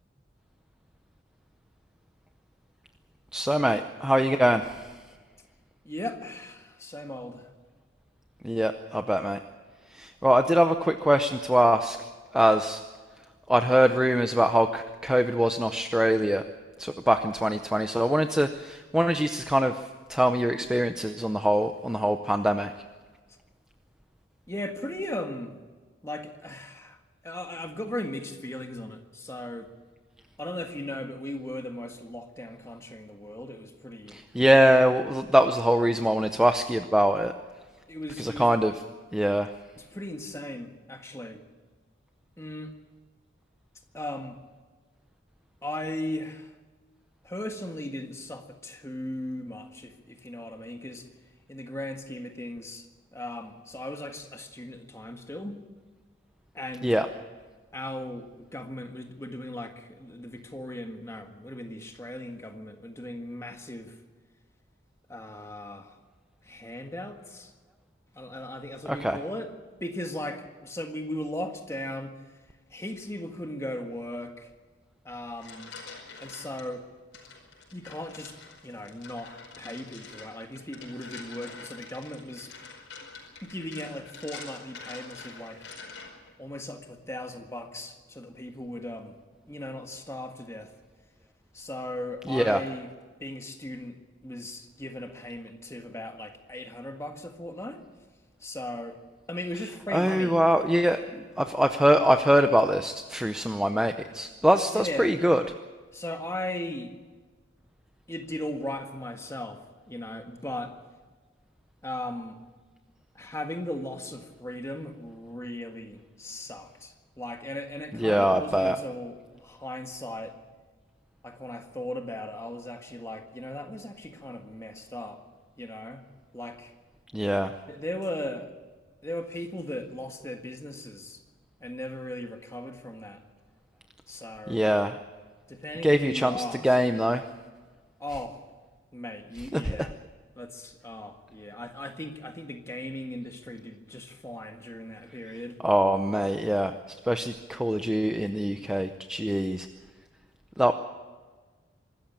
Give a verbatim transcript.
So, mate, how are you going? Yep, same old. Yeah, I bet, mate. Right, I did have a quick question to ask, as I'd heard rumours about how c- COVID was in Australia sort of back in twenty twenty. So I wanted to wanted you to kind of tell me your experiences on the whole on the whole pandemic. Yeah, pretty um like I- I've got very mixed feelings on it. So I don't know if you know, but we were the most locked down country in the world. It was pretty. Yeah, well, that was the whole reason why I wanted to ask you about it, It was because I it was kind of yeah it's pretty insane, actually. Mm, um, I personally didn't suffer too much, if, if you know what I mean, because in the grand scheme of things, um, so I was like a student at the time still, and yeah our government was, were doing like the Victorian, no, it would have been the Australian government, were doing massive uh, handouts. I, I think that's what we okay call it. Because like, so we, we were locked down, heaps of people couldn't go to work, um, and so you can't just, you know, not pay people, right? Like these people would have been working, so the government was giving out like fortnightly payments of like almost up to a thousand bucks so that people would, um, you know, not starve to death. So yeah I, being a student, was given a payment of about like eight hundred bucks a fortnight. So, I mean, it was just free oh money. wow yeah I've I've heard I've heard about this through some of my mates. That's that's Yeah. pretty good. So I, it did all right for myself, you know, but um, having the loss of freedom really sucked. Like, and it, and it kind Yeah, of I wasn't bet. until hindsight, like when I thought about it, I was actually like, you know, that was actually kind of messed up, you know? Like, Yeah. th- there were there were people that lost their businesses and never really recovered from that. So, Yeah. depending on Gave who you a you chance to ask, game though. oh, mate, you, yeah, that's, oh, yeah, I, I think I think the gaming industry did just fine during that period. Oh mate, yeah. Especially Call of Duty in the U K. Jeez. That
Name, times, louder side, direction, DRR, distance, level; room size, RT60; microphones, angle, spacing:
voice 1, 3.3-4.9 8.4-9.4 9.9-12.0 12.3-12.8 13.5-16.4 16.8-19.8 20.1-22.7 34.1-37.3 38.2-38.7 39.1-39.5 56.8-57.1 68.9-69.2 92.3-92.6 99.9-101.0 101.4-105.4 118.0-118.8 127.1-127.5 134.5-135.0 135.8-137.2 139.5-139.9 145.6-149.7 150.6-150.7, equal, 5° right, 7 dB, 0.6 m, -23 dB
voice 2, 5.8-7.5 20.5-20.7 24.5-25.5 26.0-29.7 30.4-34.2 37.9-38.5 39.8-41.4 42.4-42.7 43.9-44.4 45.6-46.5 47.2-51.0 51.5-52.8 53.1-55.6 56.5-56.9 57.7-64.0 65.1-66.0 66.4-67.5 68.1-69.5 69.8-72.1 72.7-74.5 75.0-75.7 76.2-76.8 77.7-78.3 78.6-82.5 83.4-85.6 86.4-89.2 89.5-90.7 91.5-92.9 93.2-97.8 98.4-99.0 99.3-100.4 101.1-101.3 104.7-105.1 105.9-106.9 108.1-110.8 111.8-112.4 113.1-120.4 121.2-125.2 125.6-126.0 126.3-126.7 127.7-128.5 129.0-131.2 131.6-133.2 134.1-134.6 135.5-136.8 138.0-138.4 138.9-139.9 140.3-145.6 148.5-148.7, left 1 dB, 15° left, 5 dB, 1.7 m, -37 dB
domino shuffle, 75.1-76.6 77.1-86.3, left 4 dB, 70° left, 5.0 m, -46 dB
24.5 x 13.5 x 8.6 m, 1.4 s
head